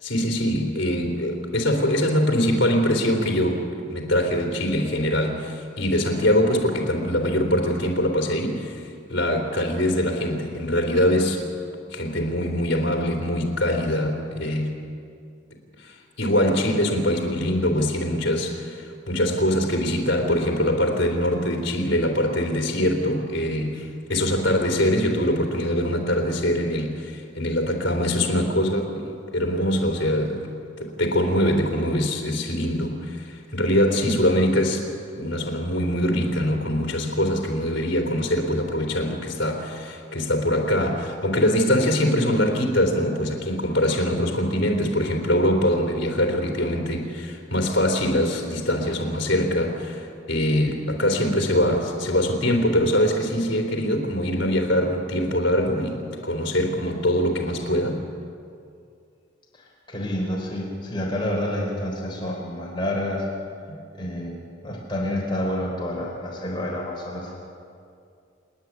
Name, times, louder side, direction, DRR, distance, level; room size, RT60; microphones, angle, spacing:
voice 1, 0.0-11.4 11.9-14.7 15.8-30.5 30.8-34.9 35.1-58.0 63.7-63.8, equal, 60° left, 1 dB, 3.2 m, -23 dB
voice 2, 59.5-63.3 63.9-67.3, left 1 dB, 25° left, -2 dB, 3.8 m, -29 dB
28.5 x 9.9 x 9.4 m, 2.4 s
head